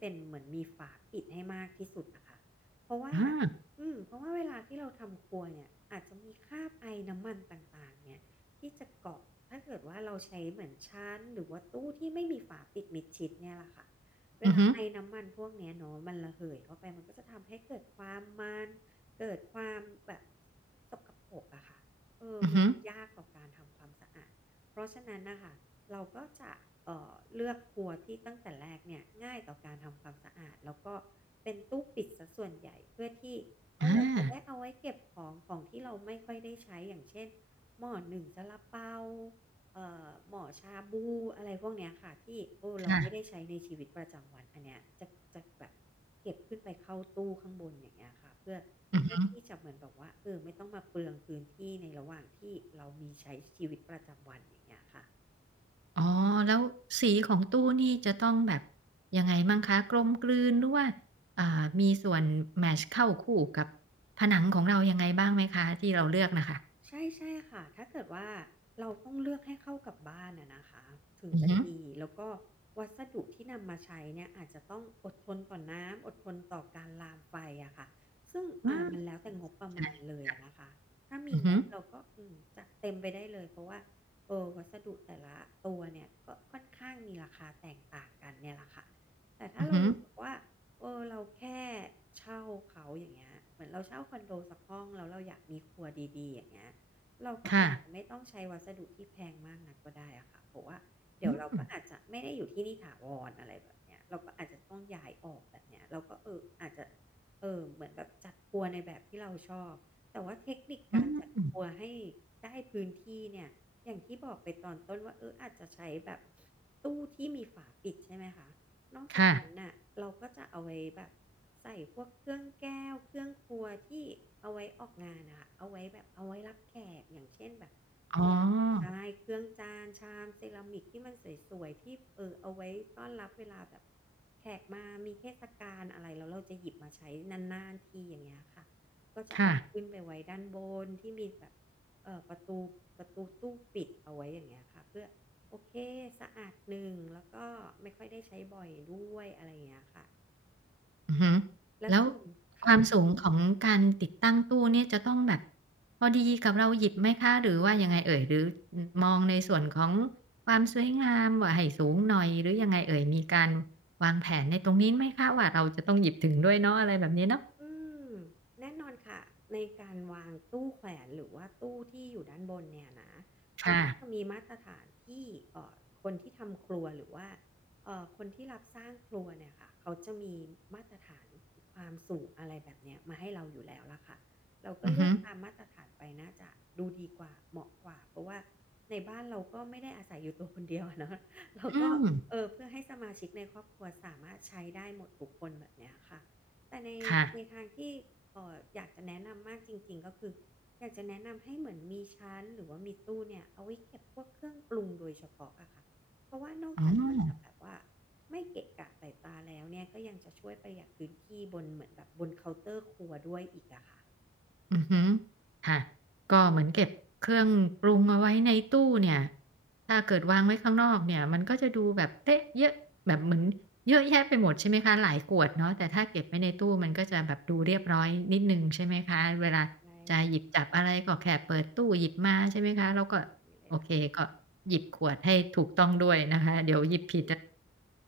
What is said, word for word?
เป็นเหมือนมีฝาปิดให้มากที่สุดอะค่ะเพราะว่าอาอืมเพราะว่าเวลาที่เราทำครัวเนี่ยอาจจะมีคราบไอน้ำมันต่างๆเนี่ยที่จะเกาะถ้าเกิดว่าเราใช้เหมือนชั้นหรือว่าตู้ที่ไม่มีฝาปิดมิดชิดเนี่ยแหละค่ะเวลาอือฮึไอน้ำมันพวกเนี้ยเนาะมันระเหยเข้าไปมันก็จะทำให้เกิดความมันเกิดความแบบสกปรกอะค่ะเอออือฮึมันจะยากต่อการทำความสะอาดเพราะฉะนั้นน่ะค่ะเราก็จะเอ่อเลือกครัวที่ตั้งแต่แรกเนี่ยง่ายต่อการทำความสะอาดแล้วก็เป็นตู้ปิดเสียส่วนใหญ่เพื่อที่เอออาเราจะได้เอาไว้เก็บของของที่เราไม่ค่อยได้ใช้อย่างเช่นหม้อนึ่งซาลาเปาเอ่อหม้อชาบูอะไรพวกเนี้ยค่ะที่เออเราไม่ได้ค่ะใช้ในชีวิตประจำวันอันเนี้ยจะจะแบบเก็บขึ้นไปเข้าตู้ข้างบนอย่างเงี้ยค่ะเพื่ออือฮึเพื่อที่จะเหมือนแบบว่าเออไม่ต้องมาเปลืองพื้นที่ในระหว่างที่เรามีใช้ชีวิตประจำวันอย่างเงี้ยค่ะ อ๋อแล้วสีของตู้นี่จะต้องแบบยังไงมั่งคะกลมกลืนหรือว่าอ่ามีส่วนแมตช์เข้าคู่กับผนังของเรายังไงบ้างไหมคะที่เราเลือกน่ะค่ะใช่ใช่ค่ะถ้าเกิดว่าเราต้องเลือกให้เข้ากับบ้านอะนะคะถึงอือฮึจะดีแล้วก็วัสดุที่นำมาใช้เนี่ยอาจจะต้องอดทนต่อน้ำอดทนต่อการลามไฟอะค่ะซึ่งอาอามันแล้วแต่งบประมาณเลยอะนะคะถ้ามีอือฮึงบเราก็อืมจัดเต็มไปได้เลยเพราะว่าเอ่อวัสดุแต่ละตัวเนี่ยก็ค่อนข้างมีราคาแตกต่างกันเนี่ยแหละค่ะแต่ถ้าเราอือฮึรู้สึกว่าเออเราแค่เช่าเขาอย่างเงี้ยเหมือนเราเช่าคอนโดสักห้องแล้วเราอยากมีครัวดีๆอย่างเงี้ย เราก็ค่ะอาจจะไม่ต้องใช้วัสดุที่แพงมากนักก็ได้อะค่ะเพราะว่าเดี๋ยวเราอืมก็อาจจะไม่ได้อยู่ที่นี่ถาวรอะไรแบบเนี้ยเราก็อาจจะต้องย้ายออกแบบเนี้ยเราก็เอออาจจะเอ่อเหมือนแบบจัดครัวในแบบที่เราชอบแต่ว่าเทคนิคอืการจัดครัวมให้ได้พื้นที่เนี่ยอย่างที่บอกไปตอนต้นว่าเอออาจจะใช้แบบตู้ที่มีฝาปิดใช่ไหมคะนอกจากค่ะนั้นน่ะเราก็จะเอาไว้แบบใส่พวกเครื่องแก้วเครื่องครัวที่เอาไว้ออกงานอะค่ะเอาไว้แบบเอาไว้รับแขกอย่างเช่นแบบอ๋อเอ่อใช่เครื่องจานชามเซรามิกที่มันสวยๆที่เอ่อเอาไว้ต้อนรับเวลาแบบแขกมามีเทศกาลอะไรแล้วเราจะหยิบมาใช้นานๆทีอย่างเงี้ยค่ะก็จะเอาค่ะขึ้นไปไว้ด้านบนที่มีแบบ เอ่อประตูประตูตู้ปิดเอาไว้อย่างเงี้ยค่ะเพื่อโอเคสะอาดหนึ่งแล้วก็ไม่ค่อยได้ใช้บ่อยด้วยอะไรอย่างเงี้ยค่ะอือฮึแล้วแล้วส่วนค่ะ ความสูงของการติดตั้งตู้เนี่ยจะต้องแบบพอดีกับเราหยิบไหมคะหรือว่ายังไงเอ่ยหรืออืมมองในส่วนของความสวยงามว่าให้สูงหน่อยหรือยังไงเอ่ยมีการวางแผนในตรงนี้ไหมคะว่าเราจะต้องหยิบถึงด้วยเนาะอะไรแบบนี้เนาะอืมแน่นอนค่ะในการวางตู้แขวนหรือว่าตู้ที่อยู่ด้านบนเนี่ยนะเขาค่ะก็จะมีมาตรฐานที่เอ่อคนที่ทำครัวหรือว่าเอ่อคนที่รับสร้างครัวเนี่ยค่ะเขาจะมีมาตรฐานความสูงอะไรแบบเนี้ยมาให้เราอยู่แล้วล่ะค่ะเราก็อือฮึเลือกตามมาตรฐานไปน่าจะดูดีกว่าเหมาะกว่าเพราะว่าในบ้านเราก็ไม่ได้อาศัยอยู่ตัวคนเดียวอะเนาะเราอืก็มเออเพื่อให้สมาชิกในครอบครัวสามารถใช้ได้หมดทุกคนแบบเนี้ยค่ะ แต่ในค่ะในทางที่เอ่ออยากจะแนะนำมากจริงๆก็คืออยากจะแนะนำให้เหมือนมีชั้นหรือว่ามีตู้เนี่ยเอาไว้เก็บพวกเครื่องปรุงโดยเฉพาะอะค่ะเพราะว่านอกอ๋จากมันจะอแบบว่าไม่เกะกะสายตาแล้วเนี่ยก็ยังจะช่วยประหยัดพื้นที่บนเหมือนแบบบนเคาน์เตอร์ครัวด้วยอีกอะค่ะอือฮึค่ะก็เหมือนเก็บเครื่องปรุงเอาไว้ในตู้เนี่ยถ้าเกิดวางไว้ข้างนอกเนี่ยมันก็จะดูแบบเต๊ะเยอะแบบเหมือนเยอะแยะไปหมดใช่ไหมคะหลายขวดเนาะแต่ถ้าเก็บไว้ในตู้มันก็จะแบบดูเรียบร้อยนิดหนึ่งใช่ไหมคะเวลาใช่จะหยิบจับอะไรก็แค่เปิดตู้หยิบมาใช่ไหมคะแล้วก็นี่เลยโอเคค่ะก็หยิบขวดให้ถูกต้องด้วยนะคะเดี๋ยวหยิบผิดอะ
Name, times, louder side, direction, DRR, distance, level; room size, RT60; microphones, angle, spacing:
voice 1, 0.0-2.4 2.9-3.3 3.8-8.2 8.6-9.2 9.5-13.9 14.4-18.8 19.2-20.2 21.3-21.8 22.2-23.1 23.3-24.3 24.8-25.6 25.9-26.6 26.9-31.0 31.4-32.1 32.4-33.4 33.8-37.3 37.8-39.3 39.7-45.1 45.3-45.7 46.2-48.6 49.3-55.1 66.8-68.5 68.8-72.4 72.8-77.9 78.3-80.7 81.1-83.8 84.3-88.9 89.4-90.4 90.8-96.7 97.2-100.2 100.5-100.8 101.2-103.6 103.9-105.4 105.7-106.9 107.4-109.8 110.1-111.1 111.5-112.1 112.4-113.5 113.8-116.5 116.8-118.5 118.9-119.7 120.0-121.1 121.6-124.2 124.4-127.7 128.2-128.4 128.8-133.7 134.4-138.6 139.2-141.5 142.0-142.7 143.2-145.1 145.5-150.1 151.8-152.7 167.6-173.2 173.6-173.8 174.0-175.7 176.0-177.4 177.9-181.4 181.7-184.2 184.6-188.4 188.9-192.0 192.3-196.2 196.7-198.0 198.3-200.4 200.8-203.8 204.2-205.7 206.3-207.2 207.6-207.8 208.3-214.0 229.8-230.2 233.5-233.8 236.8-237.3, equal, 10° right, 8 dB, 1.3 m, -46 dB
voice 2, 3.1-3.5 14.4-14.7 22.4-22.7 33.8-34.3 42.9-43.1 48.9-49.3 56.0-58.6 59.1-60.9 61.4-63.7 64.2-66.6 71.3-71.6 78.6-78.9 79.8-79.9 80.3-80.4 81.3-81.6 89.6-89.9 97.5-97.8 101.2-101.3 110.9-111.5 119.1-119.4 128.1-128.9 139.3-139.6 151.1-151.4 151.9-152.1 152.6-153.9 154.2-155.4 156.0-160.1 160.5-163.6 164.0-167.4 173.6-173.9 184.8-185.2 191.7-192.2 197.0-197.3 206.8-207.3 214.7-215.2 215.6-215.8 216.3-216.9 217.2-219.3 219.9-222.7 223.1-223.5 223.9-229.7 230.1-233.2 233.7-234.3 234.7-237.3, right 3 dB, 75° right, 15 dB, 0.8 m, -27 dB
16.5 x 13.5 x 4.3 m, 0.36 s
head